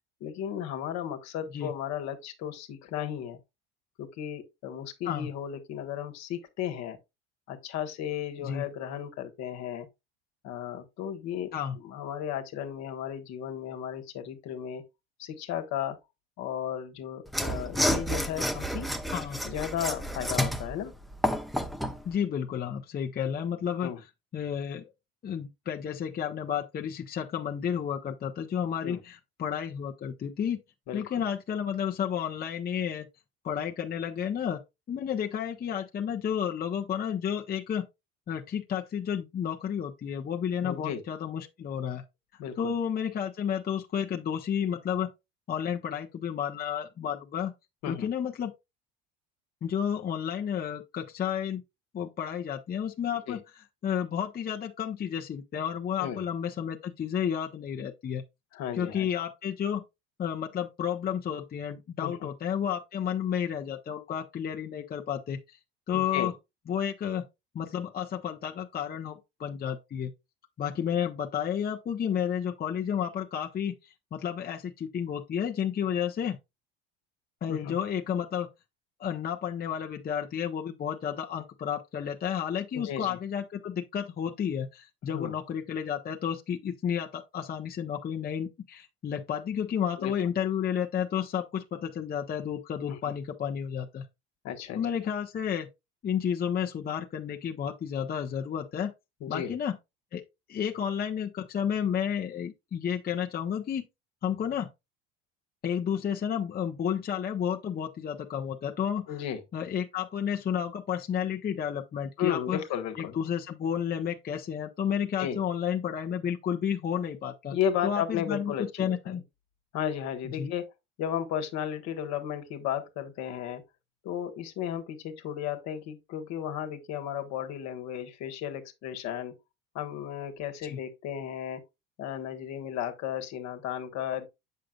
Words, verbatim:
लेकिन हमारा मकसद तो जी। हमारा लक्ष्य तो सीखना ही है, क्योंकि अ, मुश्किल ही हाँ। हो लेकिन अगर हम सीखते हैं, अच्छा से जो है जी। ग्रहण करते हैं अ, तो ये हाँ। हमारे आचरण में, हमारे जीवन में, हमारे चरित्र में शिक्षा का और जो अ, ये जो है काफ़ी हाँ। ज़्यादा फ़ायदा होता है ना? जी, बिल्कुल, आप सही कह रहे हैं मतलब अ हुँ, अ, प जैसे कि आपने बात करी शिक्षा का मंदिर हुआ करता था, जो हमारी हुँ, पढ़ाई हुआ करती थी। लेकिन बिल्कुल। आजकल मतलब सब ऑनलाइन ही पढ़ाई करने लग गए ना, तो मैंने देखा है कि आजकल ना जो लोगों को ना जो एक अ, ठीक-ठाक सी जो नौकरी होती है, वो भी लेना बहुत जी, ज़्यादा मुश्किल हो रहा है। बिल्कुल। तो मेरे ख़्याल से मैं तो उसको एक दोषी मतलब ऑनलाइन पढ़ाई को भी मानना मानूँगा हुँ, क्योंकि हुँ, ना मतलब जो ऑनलाइन अ, कक्षाएँ वो पढ़ाई जाती हैं, उसमें आप अ, जी, बहुत ही ज़्यादा कम चीज़ें सीखते हैं और वो हुँ, आपको लंबे समय तक चीज़ें याद नहीं रहती है। हाँ जी, हाँ क्योंकि जी। आपके जो अ, मतलब प्रॉब्लम्स होती हैं, हुँ, डाउट हुँ, होते हैं, वो आपके मन में ही रह जाते हैं, उनको आप क्लियर ही नहीं कर पाते। तो जी, वो एक अ, मतलब असफलता का कारण हो बन जाती है। बाकी मैंने बताया ही आपको कि मेरे जो कॉलेज है, वहाँ पर काफ़ी मतलब ऐसी चीटिंग होती है, जिनकी वजह से अ, हुँ, हुँ, जो एक मतलब अ, ना पढ़ने वाला विद्यार्थी है, वो भी बहुत ज़्यादा अंक प्राप्त कर लेता है। हालाँकि जी, उसको जी, आगे जाके तो दिक्कत होती है, जब वो हुँ, नौकरी के लिए जाता है, तो उसकी इतनी आता आसानी से नौकरी नहीं लग पाती क्योंकि वहाँ तो वो बिल्कुल। इंटरव्यू ले लेते हैं, तो सब कुछ पता चल जाता है, दूध का दूध, हुँ, हुँ, पानी का पानी हो जाता है। अच्छा, तो मेरे अच्छा। ख़्याल से इन चीज़ों में सुधार करने की बहुत ही ज़्यादा ज़रूरत है। बाकी जी, ना ए एक ऑनलाइन कक्षा में मैं ये कहना चाहूँगा कि हमको ना एक-दूसरे से ना ब बोलचाल है वो तो बहुत ही ज़्यादा कम होता है। तो जी। अ, एक आपने सुना होगा पर्सनैलिटी डेवलपमेंट कि हुँ, आप बिल्कुल, बिल्कुल। एक-दूसरे से बोलने में कैसे हैं, तो मेरे ख़्याल से जी, ऑनलाइन पढ़ाई में बिल्कुल भी हो नहीं पाता। ये तो बात आप इस आपने बारे में बिल्कुल कुछ अच्छी कहना चाहें? बताई। हाँ जी, हाँ जी। जी। देखिए, जब हम पर्सनैलिटी डेवलपमेंट की बात करते हैं, तो इसमें हम पीछे छूट जाते हैं कि क्योंकि वहाँ देखिए हमारा बॉडी लैंग्वेज, फेशियल एक्सप्रेशन, हम अ, कैसे जी। देखते हैं अ, नज़रें मिलाकर, सीना तान कर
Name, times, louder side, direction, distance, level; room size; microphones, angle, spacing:
voice 1, 0.2-3.4 4.0-7.0 7.5-9.9 10.4-11.5 11.8-14.8 15.2-16.0 16.4-18.9 19.4-20.9 23.8-24.0 28.8-29.0 30.9-31.2 40.6-41.0 42.4-42.7 47.8-48.1 53.3-53.4 56.0-56.2 58.5-59.1 62.0-62.3 65.9-66.3 77.5-77.8 82.7-83.2 85.1-85.3 90.0-90.1 92.8-93.1 94.4-94.8 99.2-99.5 109.1-109.4 112.2-113.2 115.2-115.4 117.5-119.2 119.7-120.7 121.0-123.6 124.0-129.3 129.7-131.6 132.0-134.3, left 10 dB, 65° left, 1.4 m, -34 dB
Mechanisms / Sawing, 17.3-22.0, equal, ahead, 0.8 m, -30 dB
voice 2, 19.1-19.4 22.0-23.9 24.3-24.9 25.2-30.6 30.9-33.1 33.4-34.6 34.9-37.9 38.3-42.0 42.6-45.1 45.5-47.5 47.9-48.5 49.6-51.6 51.9-53.4 53.8-58.2 58.7-59.8 60.2-65.6 65.9-66.3 66.7-67.3 67.5-70.1 70.6-73.7 74.1-76.4 77.4-78.5 79.0-94.1 94.7-95.7 96.0-98.9 99.3-99.7 100.1-100.2 100.5-103.9 104.2-104.7 105.6-109.0 109.5-112.6 113.0-117.5 117.8-119.2 120.3-120.5 130.6-130.8, left 8 dB, 30° left, 0.9 m, -31 dB
7.5 x 6.6 x 2.3 m
supercardioid pair, 95°, 30 cm